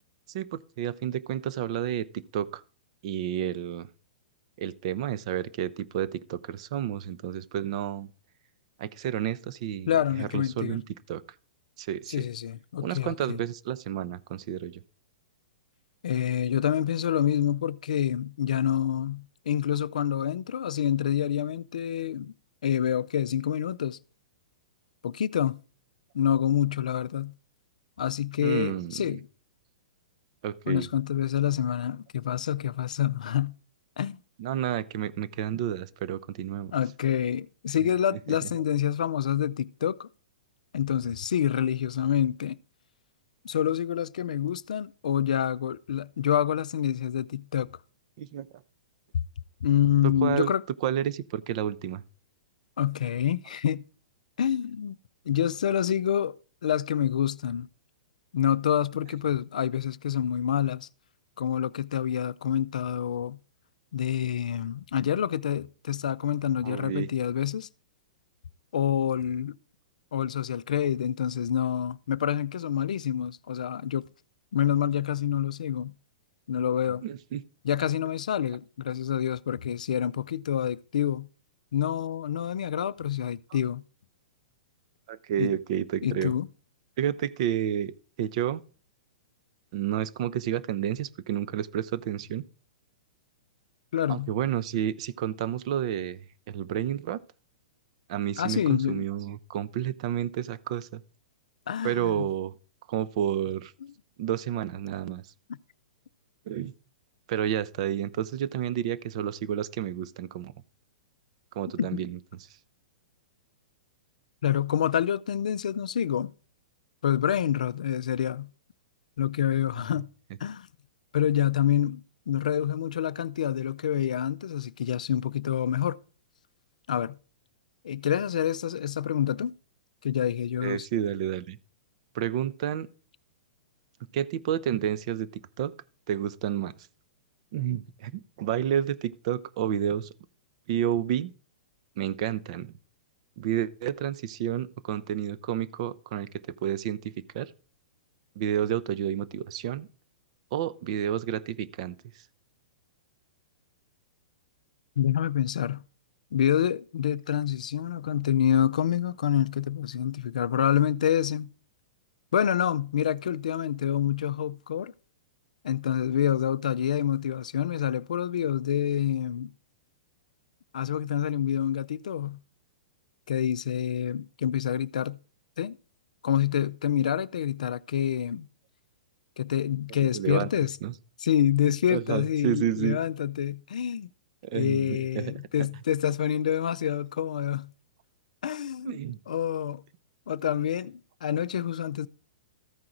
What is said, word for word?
Sí, porque a fin de cuentas habla de TikTok y el, el tema es saber qué tipo de TikTokers somos. Entonces, pues no, hay que ser honestos y Claro, no hay que dejarlo solo en mentir. TikTok. Sí, Sí, sí. sí, sí. Ok, Unas ok. cuantas veces a la semana, considero yo. Eh, yo también pienso lo mismo porque ya no, incluso cuando entro, así entre diariamente, eh, veo que cinco minutos, poquito, no hago mucho, la verdad. Así que Hmm, sí, unas ok. cuantas veces a la semana. ¿Qué pasó? ¿Qué pasó? No, nada, que me, me quedan dudas, pero continuemos. Ok, ¿sigues la- las tendencias famosas de TikTok? Entonces, sí, religiosamente. ¿Solo sigo las que me gustan o ya hago, la- yo hago las tendencias de TikTok? ¿Tú Mm, yo cuál, creo, tú cuál eres y por qué la última? ok. Yo solo sigo las que me gustan, no todas porque pues hay veces que son muy malas, como lo que te había comentado de ayer, lo que te, te estaba comentando ayer Uy, repetidas veces, o el, o el social credit, entonces no, me parecen que son malísimos, o sea, yo menos mal ya casi no lo sigo, no lo veo. Ya casi no me sale, gracias a Dios, porque sí era un poquito adictivo. No, no de mi agrado, pero sí adictivo. ok, ¿Y, ok, te y creo. tú? Fíjate que, que yo no es como que siga tendencias porque nunca les presto atención. Aunque Claro. bueno, si, si contamos lo de el brain rot, a mí sí Ah, me sí. de- consumió completamente esa cosa, Ah, pero como por dos semanas nada más. Uy. Pero ya está ahí. Entonces yo también diría que solo sigo las que me gustan como, como tú también, entonces. claro, como tal yo tendencias no sigo. Pues brain rot eh, sería lo que veo. Pero ya también reduje mucho la cantidad de lo que veía antes, así que ya soy un poquito mejor. A ver, eh, ¿quieres hacer esta, esta pregunta tú? Que ya dije yo Eh, dos. sí, dale, dale. Preguntan, ¿qué tipo de tendencias de TikTok te gustan más? Mm. ¿Bailes de TikTok o videos P O V? Me encantan. ¿Video de transición o contenido cómico con el que te puedes identificar? ¿Videos de autoayuda y motivación? ¿O videos gratificantes? Déjame pensar. Video de, de transición o contenido cómico con el que te puedes identificar. Probablemente ese. Bueno, no, mira que últimamente veo mucho Hopecore. Entonces, videos de autoayuda y motivación. Me sale puros videos de. Hace poquito me salió un video de un gatito que dice que empieza a gritarte, como si te, te mirara y te gritara que, que, te, que Que te levantes, despiertes. ¿no? Sí, despierta, Ajá, sí, sí, sí, sí. levántate. Eh, te, te estás poniendo demasiado cómodo. O, o también anoche, justo antes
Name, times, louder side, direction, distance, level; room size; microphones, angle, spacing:
voice 1, 0.3-2.6 3.0-3.9 4.6-8.1 8.8-9.9 10.2-10.8 11.1-11.2 11.8-12.3 12.8-14.8 28.4-28.9 30.4-30.9 34.4-36.7 48.2-48.5 50.0-50.5 50.8-52.0 66.6-67.1 77.0-77.4 85.1-86.3 87.0-88.6 89.7-92.4 94.1-96.2 96.5-97.2 98.1-101.0 101.8-102.5 102.9-103.7 104.2-105.2 106.5-106.7 107.3-110.5 111.5-112.2 130.6-131.6 132.1-132.9 134.1-135.7 136.1-136.7 137.5-140.1 140.7-141.3 142.0-142.8 143.4-146.3 146.6-147.5 148.4-149.9 150.5-152.0 180.1-180.5 180.8-180.9 181.9-183.0 184.4-185.3 188.8-189.2, right 10 dB, 50° right, 0.5 m, -30 dB
voice 2, 9.9-10.8 12.1-13.4 16.0-22.3 22.6-24.0 25.0-25.6 26.1-27.3 28.0-29.3 30.7-33.5 34.0-34.2 36.7-40.1 40.7-42.6 43.4-47.7 49.6-50.6 52.8-53.8 54.4-55.0 55.3-56.3 56.6-57.7 58.3-60.9 61.4-63.4 63.9-67.7 68.7-69.5 70.1-74.0 74.5-75.9 76.5-77.0 77.6-81.3 81.7-83.8 85.4-85.5 86.0-86.5 93.9-94.3 98.4-99.0 101.7-102.3 111.8-112.0 114.4-116.3 117.0-118.5 119.2-120.1 120.4-120.7 121.1-126.0 126.9-127.2 127.8-129.5 130.0-130.9 155.0-155.8 156.3-161.5 162.3-164.9 165.6-169.5 170.7-172.4 173.3-175.2 175.6-175.8 176.2-178.5 179.4-180.7 181.2-184.1 184.5-187.7 188.4-189.0 189.3-189.8 190.3-192.1, left 9 dB, 70° left, 0.4 m, -27 dB
14.0 x 4.7 x 3.8 m
figure-of-eight pair, 110°, 4 cm